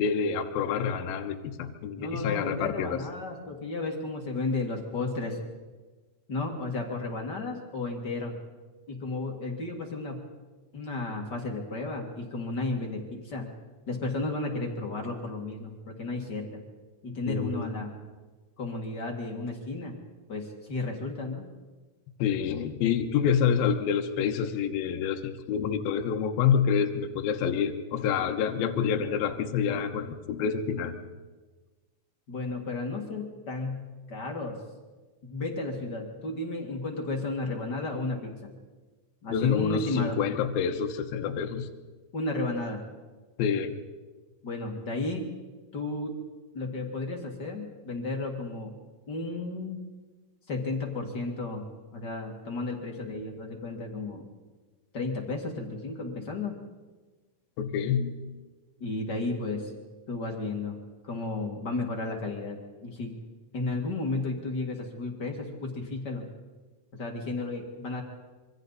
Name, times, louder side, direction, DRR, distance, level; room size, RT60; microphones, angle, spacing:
voice 1, 0.0-3.0 17.3-17.8 22.2-31.0 39.3-41.7 43.4-43.8 57.6-58.1, left 7 dB, 75° left, 6 dB, 2.9 m, -27 dB
voice 2, 2.0-5.4 6.3-8.3 8.9-10.2 10.7-13.5 13.9-16.6 17.0-17.9 18.6-20.0 20.3-21.4 32.3-34.6 35.2-38.5 39.2-40.2 42.1-42.8 44.4-45.3 45.7-46.2 46.5-48.7 49.1-49.8 50.5-51.7 51.9-54.2 54.9-56.5 58.8-59.7 60.1-60.8 61.0-63.2 63.5-66.3 66.9-68.0, left 2 dB, 35° left, 1 dB, 1.9 m, -33 dB
26.0 x 24.0 x 4.1 m, 1.3 s
omnidirectional pair, 4.5 m